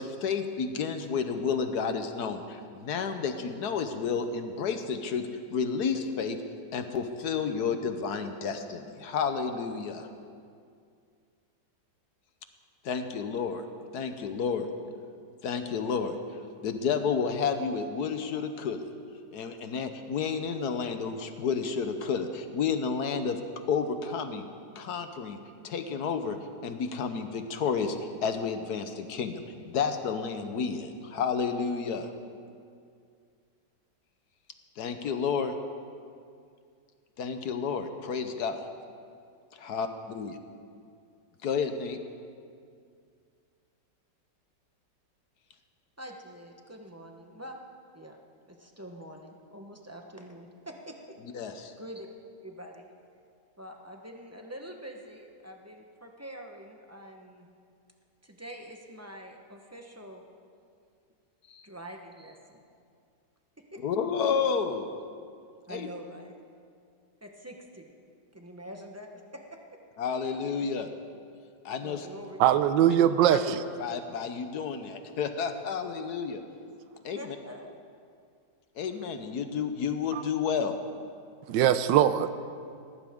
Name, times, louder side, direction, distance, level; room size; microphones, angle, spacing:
voice 1, 0.0-6.4 6.7-10.1 12.8-13.6 13.9-14.7 15.4-16.2 16.6-18.8 19.3-23.4 23.7-24.5 24.8-25.4 25.6-26.4 26.6-28.0 28.2-32.1 34.8-35.6 37.2-38.6 39.6-40.3 41.4-42.0 51.3-51.7 61.5-61.6 63.8-64.9 65.7-65.9 70.0-70.9 71.6-72.1 73.3-73.4 73.8-76.4 77.0-77.2 78.8-80.8, left 6 dB, 65° left, 1.3 m, -31 dB
voice 2, 46.0-47.6 47.9-48.2 48.5-51.2 51.4-52.1 52.4-52.9 53.6-57.5 58.2-60.2 61.6-62.6 63.6-63.8 65.7-66.3 67.2-67.9 68.3-69.6 71.8-72.4 77.1-77.7, equal, 15° right, 0.7 m, -45 dB
voice 3, 72.4-73.6 80.1-80.2 81.5-82.3, right 10 dB, 85° right, 1.3 m, -22 dB
19.5 x 15.0 x 3.6 m
omnidirectional pair, 1.9 m